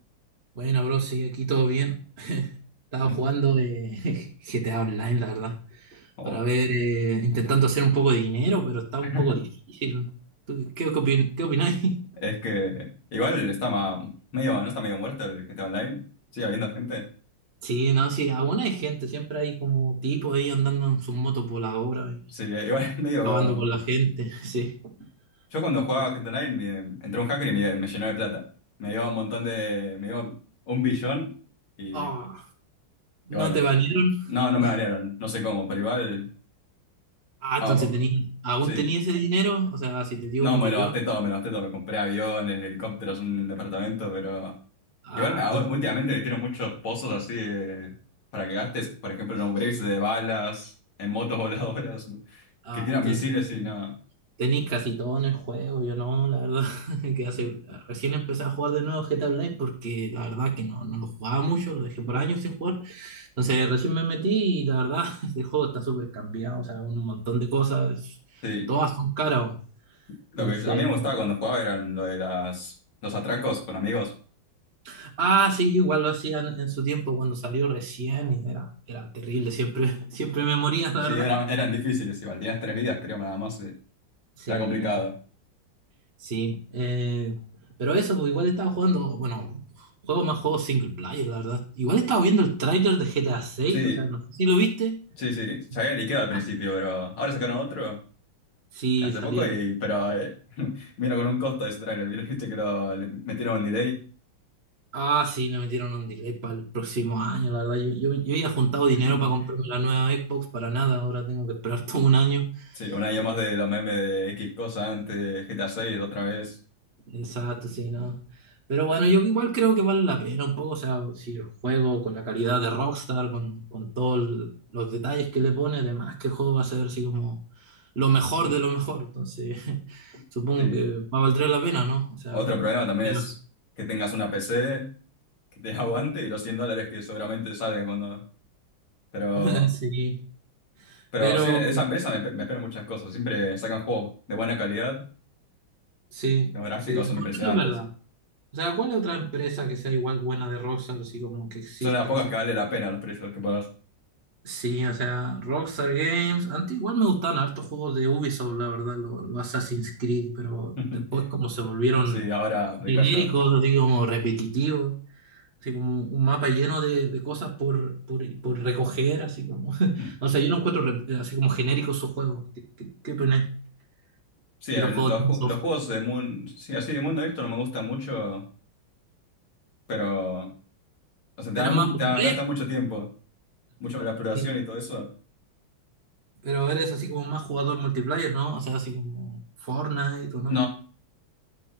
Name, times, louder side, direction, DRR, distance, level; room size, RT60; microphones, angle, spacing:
voice 1, 0.5-2.5 2.9-9.4 9.8-10.1 10.5-12.0 17.6-22.2 23.2-24.7 31.9-32.4 33.3-34.2 34.6-34.7 37.4-41.0 45.0-45.6 52.6-53.2 53.6-53.7 54.4-69.5 70.4-71.1 74.8-81.3 84.4-85.0 86.2-87.4 87.8-95.0 98.7-99.5 104.9-113.0 117.1-118.2 118.7-127.4 127.7-132.6 133.0-133.2 139.4-140.2 140.8-141.8 146.1-146.6 146.9-147.9 148.5-152.2 154.4-162.2 162.9-165.0 165.3-173.5 174.7-175.6 181.5-182.4 184.3-184.5 186.4-190.6, right 4 dB, 35° right, 0 dB, 1.4 m, -26 dB
voice 2, 9.0-9.4 12.2-16.0 16.3-17.1 22.3-23.6 25.5-28.4 28.8-30.3 30.7-31.3 31.8-32.1 33.3-33.6 34.3-36.3 37.6-37.9 38.7-38.9 40.4-44.5 45.2-47.9 48.3-50.7 51.0-52.4 52.7-54.0 57.4-57.5 68.4-68.7 70.3-72.7 73.0-74.1 81.1-83.7 84.5-85.2 93.7-94.0 95.2-98.0 99.0-104.0 109.0-109.3 112.8-116.5 128.4-128.5 130.6-130.8 132.3-133.3 133.8-134.9 135.6-138.2 139.1-139.7 141.1-145.0 146.5-147.7 151.8-153.7 160.8-161.0 162.1-163.3 170.0-170.1 174.6-178.4 179.9-180.5 181.4-183.1 183.8-185.1 190.5-190.7, left 2 dB, 85° left, 0 dB, 3.4 m, -28 dB
10.5 x 4.5 x 5.8 m, 0.39 s
omnidirectional pair, 2.2 m